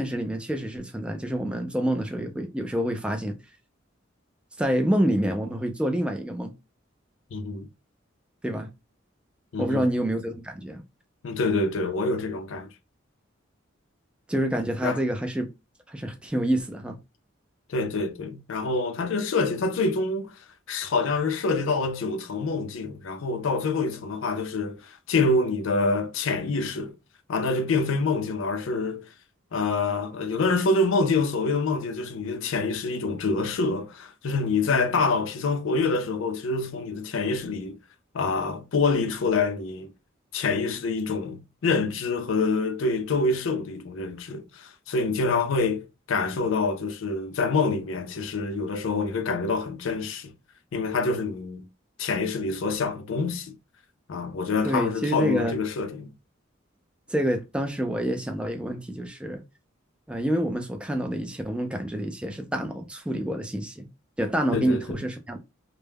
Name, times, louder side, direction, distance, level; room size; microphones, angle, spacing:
voice 1, 0.0-3.4 4.6-6.5 8.4-8.7 9.6-10.8 14.3-15.5 15.9-17.0 34.7-35.0 54.6-55.6 57.1-59.4 60.1-63.9 64.2-65.4, right 1 dB, 5° right, 0.3 m, -27 dB
voice 2, 7.3-7.7 9.5-9.9 11.2-12.7 14.8-15.0 17.7-20.4 20.7-26.9 27.3-29.1 29.5-37.8 38.1-39.9 40.3-50.3 50.7-51.6 52.0-53.5 54.1-56.1 64.5-65.0, left 3 dB, 75° left, 0.4 m, -26 dB
2.2 x 2.1 x 3.2 m
head